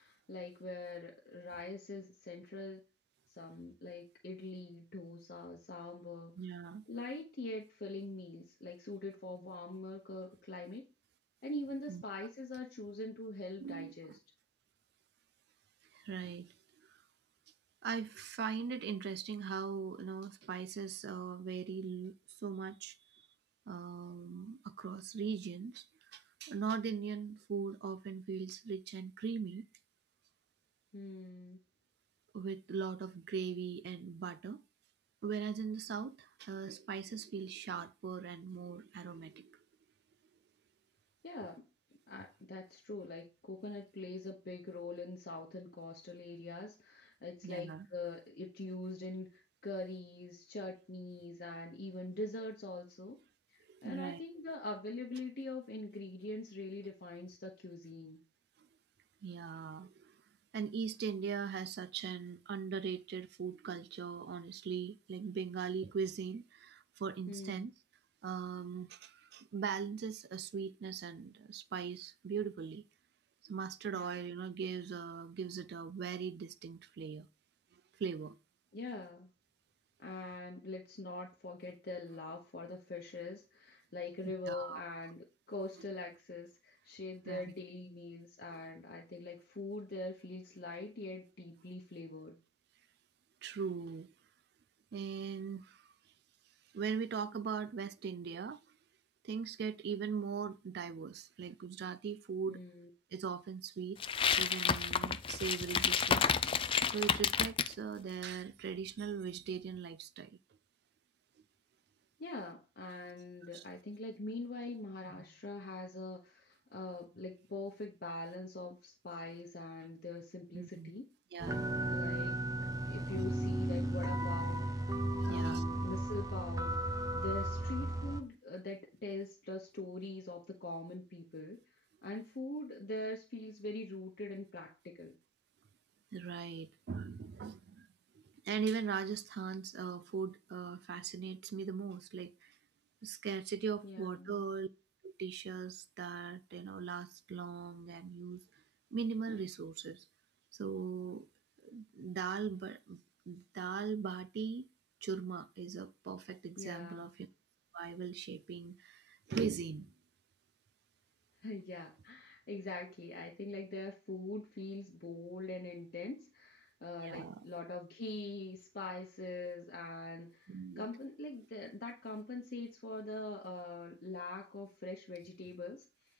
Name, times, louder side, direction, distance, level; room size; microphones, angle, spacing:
voice 1, 0.0-2.8 3.4-6.3 6.9-10.8 11.4-14.2 30.9-31.6 41.2-41.6 42.1-53.2 53.5-58.2 67.3-67.6 73.9-74.3 78.7-79.3 80.0-92.4 102.5-102.9 112.2-121.1 121.9-122.4 122.9-124.7 125.2-131.6 132.0-135.2 143.8-144.4 156.6-157.1 161.4-175.8, left 2 dB, 55° left, 0.9 m, -44 dB
voice 2, 6.4-6.8 11.9-12.0 13.6-14.2 15.9-16.5 16.9-17.0 17.8-22.1 22.4-23.2 23.7-25.9 26.1-29.6 32.3-34.6 35.2-39.6 47.4-47.9 53.7-54.2 59.2-60.2 60.5-67.7 68.2-72.8 73.4-77.3 78.0-78.4 84.2-84.8 87.3-87.5 93.4-94.1 94.9-95.9 96.7-98.6 99.2-102.6 103.1-104.0 104.4-106.3 106.8-110.4 113.5-113.6 120.5-120.9 121.3-121.7 125.2-125.6 127.8-127.9 136.1-137.9 138.4-142.6 143.0-144.7 145.0-148.4 148.9-150.0 150.5-151.3 151.6-154.6 155.0-157.3 157.7-159.9 167.0-167.4 170.5-170.9, right 6 dB, 65° right, 0.3 m, -40 dB
sound 1, 104.0-107.7, left 7 dB, 30° left, 0.4 m, -31 dB
sound 2, 121.4-128.2, right 1 dB, 20° right, 0.6 m, -35 dB
8.7 x 3.7 x 4.6 m
head